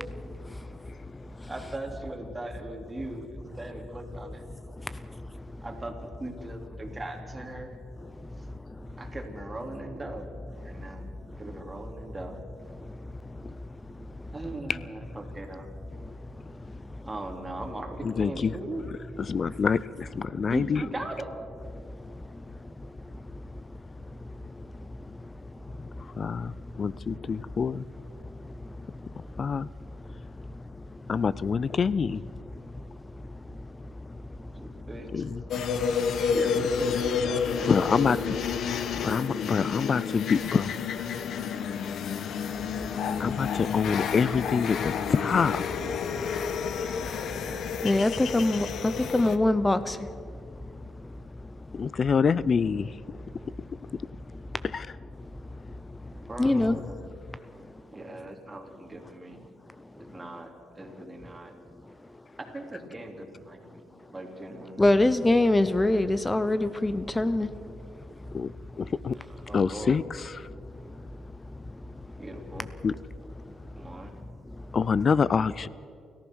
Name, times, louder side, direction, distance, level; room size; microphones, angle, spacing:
voice 1, 1.5-4.4 5.6-7.7 8.4-8.5 9.0-10.3 10.6-11.1 11.4-12.4 14.3-15.7 17.0-18.9 20.5-21.3 34.4-35.2 36.3-38.5 56.2-57.2 57.9-59.4 60.0-61.5 62.4-64.9 69.1-70.0 72.1-72.7 73.7-74.1, right 2 dB, 20° right, 3.4 m, -39 dB
voice 2, 18.0-18.5 19.2-20.8 26.0-27.8 29.4-29.7 31.1-32.2 35.1-35.4 36.9-37.0 37.7-38.2 39.0-40.7 43.2-45.6 51.7-53.0 54.6-54.9 56.5-56.6 68.3-68.5 68.8-69.2 69.5-70.3 72.6-72.9 74.7-75.7, left 6 dB, 45° left, 0.5 m, -26 dB
sound 1, 35.5-49.4, left 6 dB, 70° left, 1.2 m, -30 dB
voice 3, 47.8-50.0 56.4-56.8 64.8-67.5, left 2 dB, 15° left, 0.8 m, -23 dB
29.0 x 14.5 x 6.3 m
cardioid pair, 90°, 0 cm